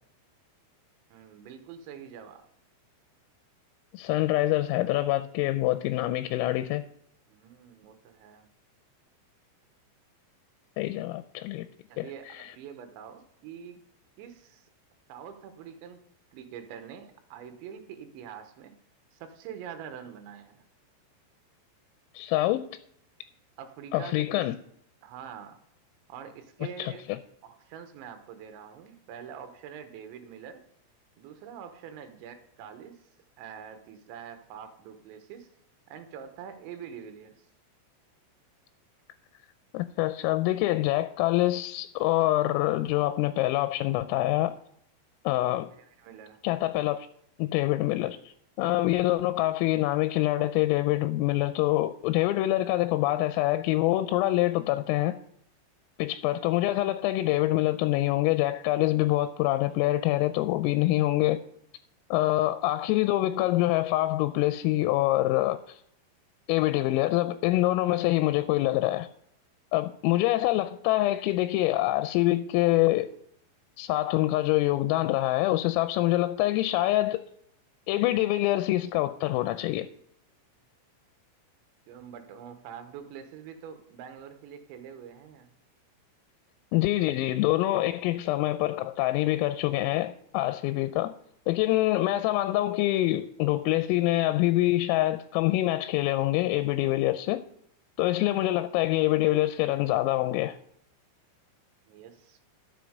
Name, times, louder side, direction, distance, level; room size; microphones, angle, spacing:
voice 1, 1.1-2.5 7.3-8.5 11.9-13.8 14.2-14.7 15.1-16.0 16.3-18.8 19.1-20.6 23.6-24.4 25.0-25.6 26.1-27.1 27.4-30.6 31.2-33.0 33.4-35.5 35.9-37.4 45.8-46.4 81.9-85.5 101.9-102.4, right 8 dB, 75° right, 3.3 m, -45 dB
voice 2, 3.9-6.8 10.8-11.7 12.0-12.1 12.3-12.4 22.1-22.7 23.9-24.5 26.8-26.9 39.7-44.6 45.3-45.7 46.4-47.1 47.4-55.1 56.0-61.4 62.1-65.8 66.5-69.1 69.7-73.1 73.8-77.2 77.9-79.9 86.7-91.1 91.5-97.4 98.0-100.6, left 16 dB, 90° left, 3.2 m, -25 dB
13.0 x 7.3 x 5.2 m
omnidirectional pair, 5.9 m